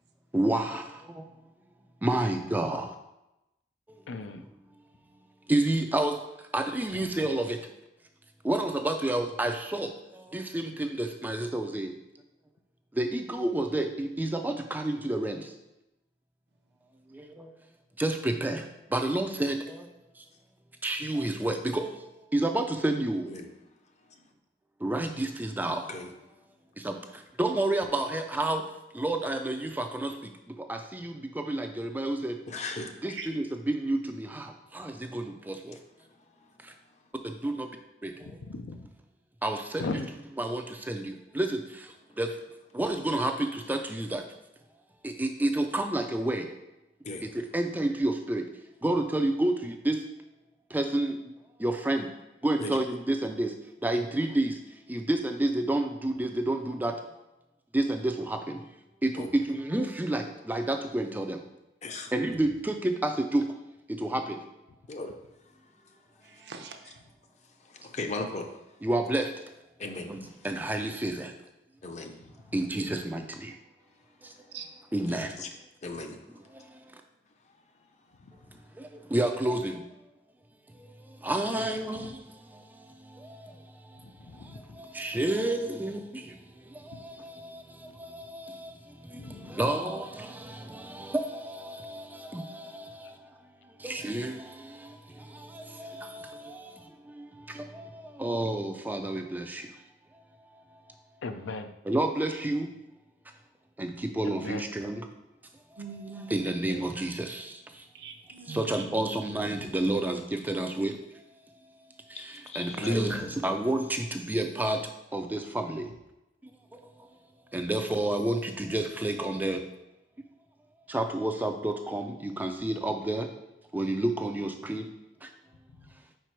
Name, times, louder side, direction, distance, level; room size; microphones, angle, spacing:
voice 1, 0.3-1.0 2.0-2.9 5.5-6.2 6.5-7.6 8.4-11.9 13.0-15.5 17.1-17.5 18.0-18.6 18.9-19.9 20.8-21.9 22.3-23.3 24.8-25.9 26.8-27.0 27.4-28.6 28.9-30.1 30.7-32.4 33.0-35.8 37.2-37.7 38.0-38.4 39.4-39.9 40.4-41.9 42.2-42.3 42.7-44.2 45.0-46.5 47.2-48.4 48.8-50.0 50.7-51.2 51.6-52.1 52.4-53.5 53.8-54.6 54.9-57.0 57.7-58.6 59.0-61.4 62.1-63.4 63.9-64.4 68.8-69.3 70.1-70.2 70.4-71.3 72.5-73.5 74.9-75.3 78.8-79.8 81.2-82.2 82.5-82.6 83.1-83.5 84.8-86.4 86.9-88.7 89.1-93.1 93.8-96.7 97.1-99.7 101.9-102.7 103.8-105.1 106.3-107.6 108.5-111.0 112.1-114.8 115.1-115.9 117.5-119.6 120.9-123.3 123.7-124.9 125.2-125.3, right 1 dB, 10° right, 0.3 m, -30 dB
voice 2, 4.1-4.4 38.2-38.8 39.8-40.1 81.5-81.7 82.0-82.1 84.0-84.6 86.9-87.0 89.2-89.6 101.2-101.7 104.2-104.6 106.5-106.8 109.6-109.7 112.7-113.2 125.8-125.9, left 3 dB, 80° left, 0.5 m, -38 dB
voice 3, 32.5-33.2 35.7-37.1 42.1-42.2 47.0-47.3 52.6-52.8 59.1-59.3 61.8-62.1 64.9-66.5 67.4-68.8 69.8-70.5 71.8-72.4 73.9-74.5 75.1-75.5 75.8-76.2 77.4-78.5 112.1-112.9, left 3 dB, 40° left, 0.6 m, -41 dB
voice 4, 66.2-67.0 74.5-74.7 105.8-106.4 107.9-108.8, right 5 dB, 60° right, 0.6 m, -42 dB
5.0 x 4.5 x 4.5 m
head